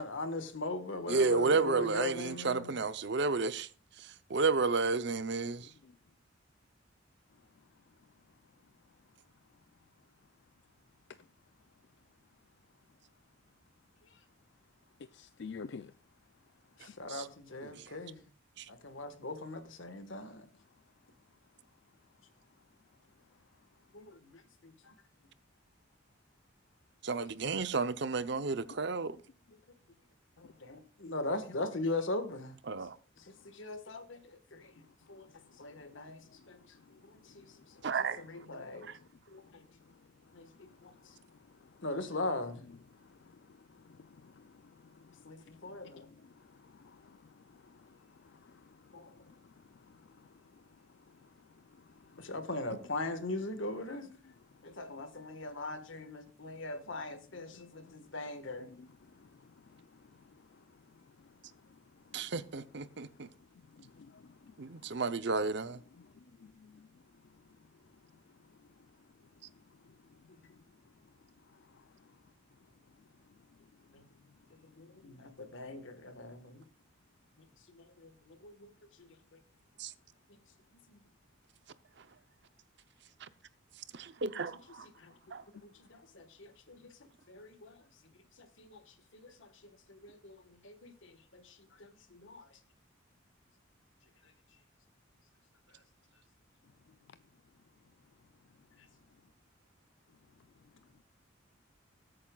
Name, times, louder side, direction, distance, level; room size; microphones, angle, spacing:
voice 1, 0.0-2.8 16.8-18.2 18.7-20.5 23.9-24.9 30.4-32.6 33.2-35.3 35.6-36.2 36.5-36.6 37.1-37.4 38.2-38.9 39.3-39.6 40.3-40.9 41.8-42.6 45.2-46.1 48.9-49.1 52.2-54.1 54.6-58.7 70.3-70.4 73.9-74.1 74.6-76.6 77.7-78.7 79.0-79.1 80.9-81.0 84.3-84.4 85.0-85.1 85.6-86.9 87.3-87.8 88.4-88.8 89.1-89.5 89.9-92.5, left 2 dB, 75° left, 1.5 m, -40 dB
voice 2, 1.1-3.7 4.0-5.7 17.1-17.3 17.6-18.0 18.6-18.7 27.0-29.2 32.7-33.0 37.8-38.2 38.8-39.0 62.1-63.3 64.6-65.8 79.8-79.9 83.2-83.3 83.9-84.9 85.3-85.4, right 4 dB, 60° right, 0.7 m, -32 dB
voice 3, 5.6-5.9 11.2-11.3 15.0-15.9 16.8-17.0 20.2-20.3 30.4-30.5 35.1-37.9 38.5-38.7 39.0-39.1 39.4-41.8 42.9-52.4 54.3-54.9 55.3-55.4 56.5-56.6 57.3-58.1 58.6-62.3 62.9-65.0 65.9-66.9 67.2-67.4 68.0-68.9 69.2-69.3 69.7-70.6 71.5-72.2 74.7-74.8 85.1-85.5, left 5 dB, 60° left, 0.4 m, -56 dB
20.5 x 8.6 x 2.4 m
head